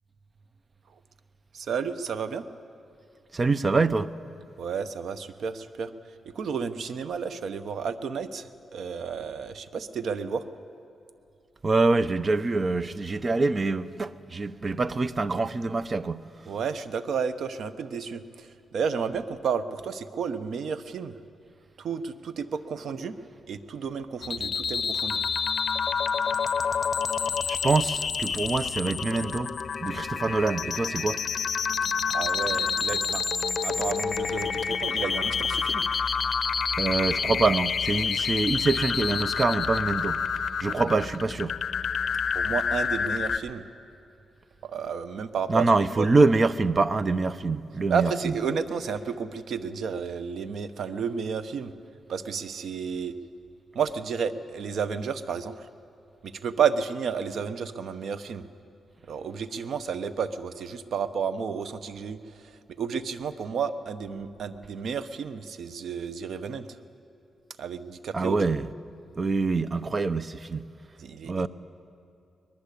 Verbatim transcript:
Salut, ça va bien? Salut, ça va et toi? Ouais, ça va, super, super. Écoute, je reviens du cinéma là, je suis allé voir Alto Night. Euh, je sais pas si t'es déjà allé le voir. Ouais, ouais, je l'ai déjà vu. euh, j'étais j'y étais allé, mais euh, j'ai j'ai pas trouvé que c'était un grand film de mafia, quoi. Ouais, je suis d'accord avec toi, je suis un peu déçu. D'ailleurs, j'aimerais bien qu'on parle. Pour toi, c'est quoi le meilleur film, tout, tout- toute époque confondue et tout domaine confondu, tout thème confondu? Je pense que pour moi, ça va être Memento de Christopher Nolan. Et toi, c'est quoi? Ah ouais, il a, enfin, attends, avant de te de te répondre, il a eu un Oscar ce film? Euh, je crois pas, non. C'est c'est Inception qui a eu un Oscar, mais pas Memento. Je crois pas, je suis pas sûr. Pour moi, un des meilleurs films, euh, même par rapport Non, à non, son il faut époque. le meilleur film, pas un des meilleurs films. Le meilleur Après, film. c'est, honnêtement, c'est un peu compliqué de dire euh, les me- enfin, le meilleur film. Parce que c'est, c'est- moi, je te dirais les Avengers, par exemple. Mais tu peux pas définir les Avengers comme un meilleur film. Alors, objectivement, ça ne l'est pas, tu vois. C'est juste par rapport à moi, au ressenti que j'ai eu. Mais objectivement, pour moi, un des, un des meilleurs films, c'est The, The Revenant. Avec Ah DiCaprio. ouais. Oui, oui, oui, incroyable ce film. Il est, Ouais.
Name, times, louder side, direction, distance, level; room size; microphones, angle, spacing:
voice 1, 1.5-2.4 4.6-5.9 6.3-10.4 16.5-21.1 21.8-23.1 23.5-25.2 32.1-33.2 33.6-35.9 42.3-43.6 44.6-46.1 47.9-51.7 52.1-53.2 53.7-55.7 56.2-58.4 59.1-66.8 67.6-68.4 71.0-71.5, right 6 dB, 70° right, 1.0 m, -31 dB
voice 2, 3.3-4.1 11.6-16.2 27.5-29.5 29.8-31.2 36.8-40.2 40.6-41.6 45.5-48.3 68.1-68.7 69.2-70.7 71.3-71.5, right 3 dB, 35° right, 0.7 m, -25 dB
sound 1, 24.2-43.4, left 6 dB, 50° left, 1.0 m, -28 dB
22.5 x 21.0 x 8.5 m
cardioid pair, 90°, 0 cm